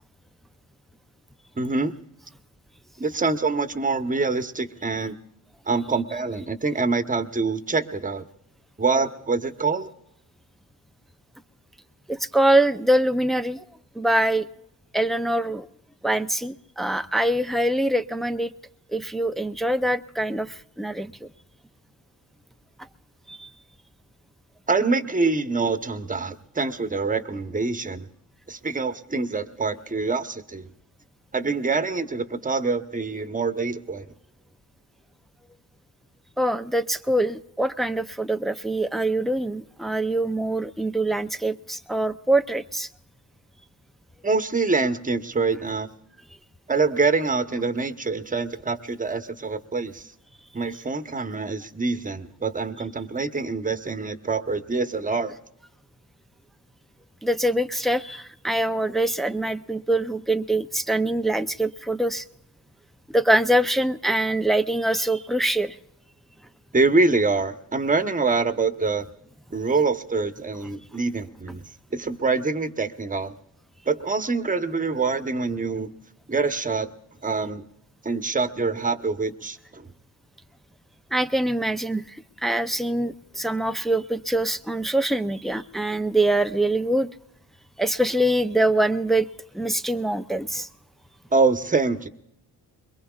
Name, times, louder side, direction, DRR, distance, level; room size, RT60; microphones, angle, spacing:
voice 1, 1.6-1.9 3.0-5.2 5.7-8.2 8.8-9.9 24.7-28.1 28.5-30.6 31.3-34.1 44.2-45.9 46.7-50.1 50.5-55.3 66.7-69.0 69.5-71.6 71.9-73.4 73.9-75.9 76.3-76.9 77.2-77.6 78.0-79.9 91.3-92.1, right 3 dB, 20° right, 9 dB, 1.1 m, -25 dB
voice 2, 12.1-13.6 13.9-14.5 14.9-15.7 16.0-18.5 18.9-21.3 23.3-23.5 36.4-42.9 57.2-62.2 63.1-65.8 81.1-87.1 87.8-89.3 89.5-90.7, right 1 dB, ahead, 8 dB, 0.6 m, -24 dB
22.0 x 22.0 x 2.4 m, 0.81 s
supercardioid pair, 60°, 41 cm